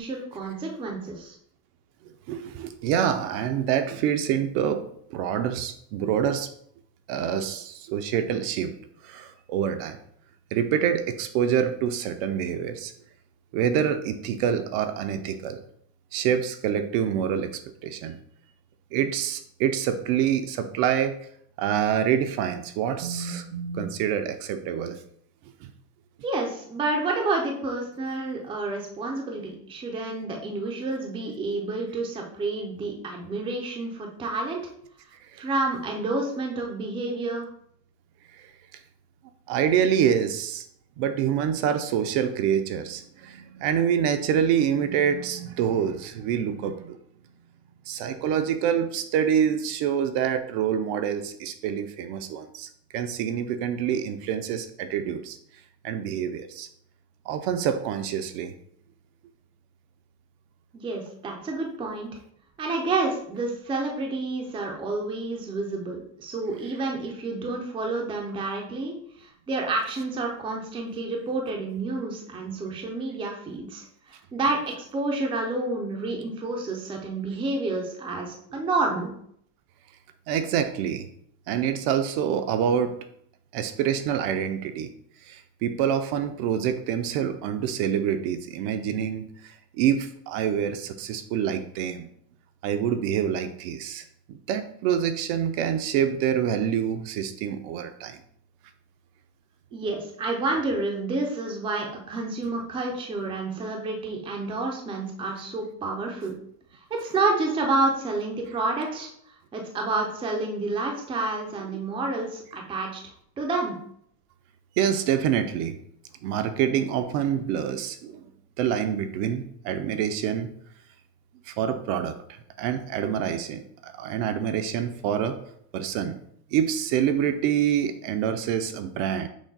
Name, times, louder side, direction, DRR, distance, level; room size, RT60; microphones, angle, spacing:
voice 1, 0.0-1.4 26.2-34.6 35.4-37.5 60.7-62.2 62.6-79.1 99.7-106.3 106.9-109.1 109.5-113.0 113.4-113.7, right 3 dB, 10° right, 1 dB, 0.4 m, -29 dB
voice 2, 2.3-6.5 7.1-8.7 9.0-10.0 10.5-12.9 13.5-15.6 16.1-18.2 18.9-21.2 21.6-25.0 35.3-35.4 38.4-38.5 39.5-40.6 41.0-47.0 47.9-55.4 55.8-56.7 57.3-58.5 80.3-81.1 81.5-83.0 83.5-84.9 85.3-92.1 92.6-98.2 111.7-111.8 114.8-115.8 116.2-118.3 118.6-120.5 121.5-122.2 122.6-125.4 125.7-126.1 126.5-129.3, right 9 dB, 60° right, 8 dB, 0.6 m, -26 dB
6.1 x 2.2 x 4.0 m, 0.68 s
cardioid pair, 145°, 49 cm